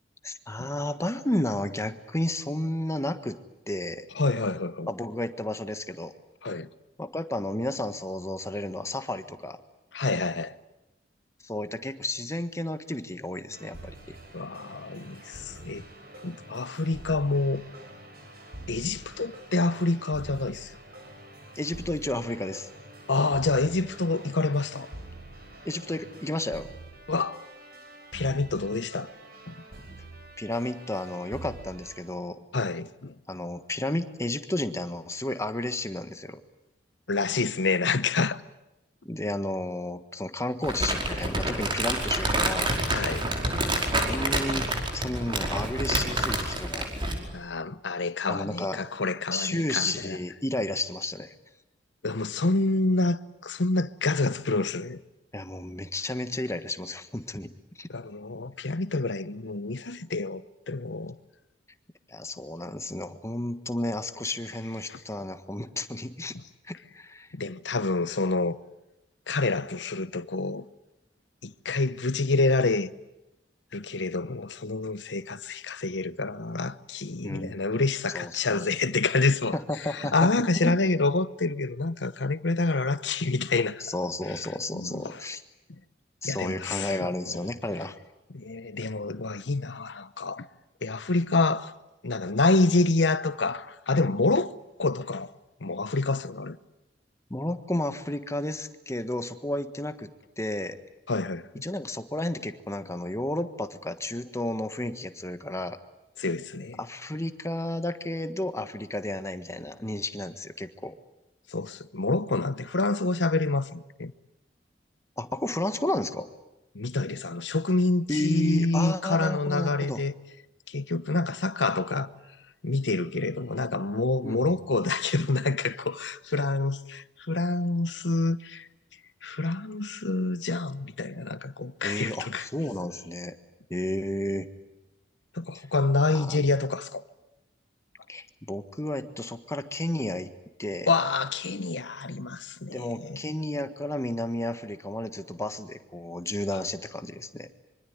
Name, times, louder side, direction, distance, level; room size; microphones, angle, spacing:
voice 1, 0.2-3.4 3.7-4.1 4.9-6.1 7.0-9.6 11.4-14.2 21.5-22.7 25.6-26.7 30.4-32.4 33.3-36.4 39.0-42.7 43.8-44.7 44.9-46.9 48.3-48.8 49.3-51.3 55.3-57.5 57.8-57.9 62.1-66.3 66.6-67.3 77.2-77.6 78.1-78.6 79.5-80.1 80.6-80.8 83.8-85.4 86.2-88.0 97.3-100.1 100.4-100.8 101.6-105.8 106.8-110.9 115.2-116.3 118.1-120.0 124.2-124.5 131.8-133.3 133.7-134.5 136.1-136.4 138.1-140.3 140.6-140.9 142.7-147.5, left 1 dB, 15° left, 1.5 m, -32 dB
voice 2, 4.1-4.9 6.4-6.7 9.9-10.5 14.3-15.8 16.2-17.6 18.7-20.7 23.1-24.9 27.1-27.4 28.1-29.1 29.5-29.6 32.5-33.2 37.1-38.4 42.9-43.4 47.3-50.2 52.0-55.0 57.9-61.2 64.9-65.0 67.3-68.6 69.3-70.6 71.4-72.9 73.7-79.6 79.9-83.8 84.7-85.2 86.2-87.3 88.3-90.5 90.8-91.7 92.0-94.5 94.8-95.3 95.6-96.6 101.1-101.6 106.2-106.8 111.5-114.1 116.7-120.1 120.7-122.1 122.6-128.7 129.2-132.5 135.3-137.0 140.9-143.2, left 3 dB, 80° left, 0.9 m, -27 dB
sound 1, 13.5-32.0, right 2 dB, 60° right, 6.6 m, -46 dB
Crumpling crinkling, 40.6-47.3, right 1 dB, 30° right, 5.0 m, -28 dB
25.0 x 24.5 x 9.6 m
head